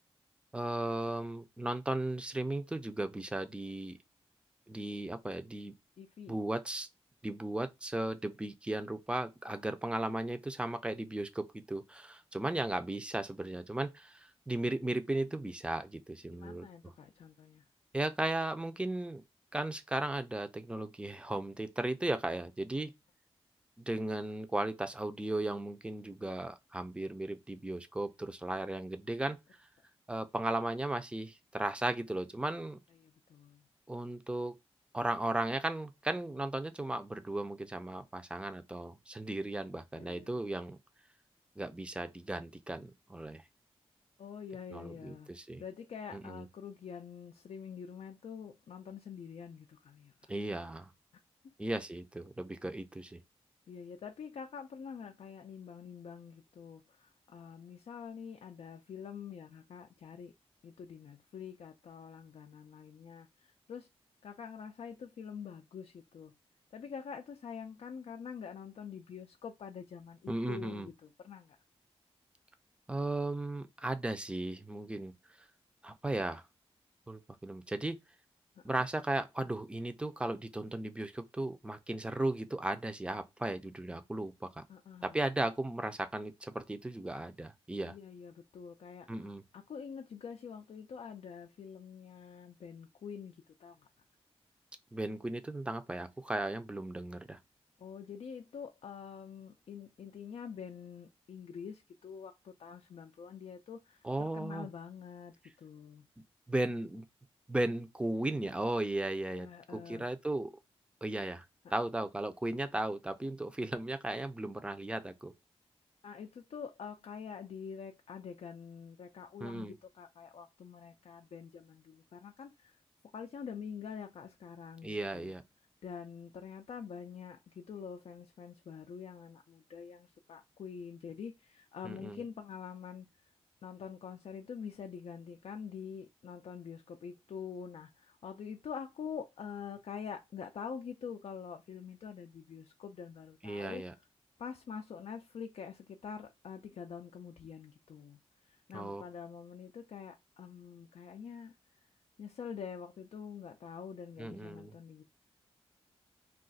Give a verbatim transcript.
Mmm, nonton streaming tuh juga bisa di di apa ya, T V. dibuat s dibuat sedemikian rupa agar pengalamannya itu sama kayak di bioskop gitu. Cuman ya nggak bisa sebenarnya, cuman dimirip-miripin itu bisa gitu sih Gimana menurutku. itu Kak contohnya? Ya kayak mungkin kan sekarang ada teknologi home theater itu ya, Kak, ya. Jadi dengan kualitas audio yang mungkin juga hampir mirip di bioskop, terus layar yang gede kan, eee, pengalamannya masih terasa gitu loh. Cuman Iya iya betul. untuk orang-orangnya kan kan nontonnya cuma berdua mungkin sama pasangan atau sendirian bahkan. Nah itu yang nggak bisa digantikan oleh Oh, iya iya iya. teknologi itu sih. Berarti kayak, eee, Mhm. kerugian streaming di rumah itu nonton sendirian gitu kali ya, Kak? Iya. Iya sih itu, lebih ke itu sih. Iya iya, tapi Kakak pernah nggak kayak nimbang-nimbang gitu, eee, misal nih ada film ya Kakak cari itu di Netflix atau langganan lainnya, terus Kakak ngerasa itu film bagus gitu, tapi Kakak itu sayangkan karena nggak nonton di bioskop pada zaman Mhm itu mhm. gitu, pernah nggak? Mmm, ada sih mungkin, apa ya, aku lupa film. Jadi Heeh. merasa kayak, "Aduh ini tuh kalau ditonton di bioskop tuh makin seru," gitu ada sih, apa ya judulnya aku lupa, Kak. Heeh Tapi heeh. ada, aku merasakan it seperti itu juga ada, iya. Iya iya betul, kayak Mhm. aku inget juga sih waktu itu ada filmnya band Queen gitu, tahu nggak, Kak? Band Queen itu tentang apa ya? Aku kayaknya belum denger dah. Oh, jadi itu, mmm, in intinya band Inggris gitu waktu tahun sembilan puluhan dia itu terkenal Oh. banget gitu. Band band Queen ya? Oh, iya iya iya. Kukira Heeh. itu oh iya ya, tahu Heeh. tahu, kalau Queen-nya tahu, tapi untuk filmnya kayaknya belum pernah lihat aku. Nah itu tuh, eee, kayak direk adegan reka ulang Mhm. gitu Kak, kayak waktu mereka band zaman dulu, karena kan vokalisnya udah meninggal ya Kak sekarang Iya gitu. iya. Dan ternyata banyak gitu loh fans-fans baru yang anak muda yang suka Queen. Jadi, eee, mungkin Mhm. pengalaman nonton konser itu bisa digantikan di nonton bioskop itu. Nah, waktu itu aku, eee, kayak nggak tahu gitu kalau film itu ada di bioskop dan baru Iya tahu iya. pas masuk Netflix kayak sekitar, eee, tiga tahun kemudian gitu. Nah, Oh. pada momen itu kayak, mmm, kayaknya nyesel deh waktu itu nggak tahu dan nggak bisa Mhm. nonton di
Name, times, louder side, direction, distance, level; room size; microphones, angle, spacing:
voice 1, 0.5-4.0 4.7-5.7 6.3-6.9 7.2-16.9 17.9-19.2 19.5-22.9 23.8-29.4 30.1-32.8 33.9-34.5 34.9-40.8 41.6-43.4 44.7-45.6 46.1-46.5 50.3-50.9 51.6-53.2 70.3-70.9 72.9-75.1 75.8-76.4 77.1-78.0 78.6-84.6 85.0-88.0 89.1-89.4 94.9-97.4 104.0-104.7 106.5-107.0 107.5-110.5 111.0-111.4 111.7-115.3 119.4-119.8 124.8-125.4 131.8-132.2 143.4-143.9 148.7-149.0 154.2-154.7, right 1 dB, 10° right, 0.4 m, -36 dB
voice 2, 6.0-6.4 16.3-17.7 33.0-33.6 39.9-40.3 44.2-45.3 45.6-50.3 51.4-51.5 53.7-60.3 60.6-63.9 64.2-66.4 66.7-71.6 78.7-78.8 84.7-85.2 87.8-89.2 89.5-93.9 97.8-106.1 109.3-110.1 111.6-111.8 116.0-122.8 123.1-125.3 125.8-133.1 133.6-143.8 144.4-148.2 148.4-151.5 152.2-155.0, left 7 dB, 70° left, 0.4 m, -46 dB
2.4 x 2.3 x 3.9 m
wide cardioid pair, 80°, 11 cm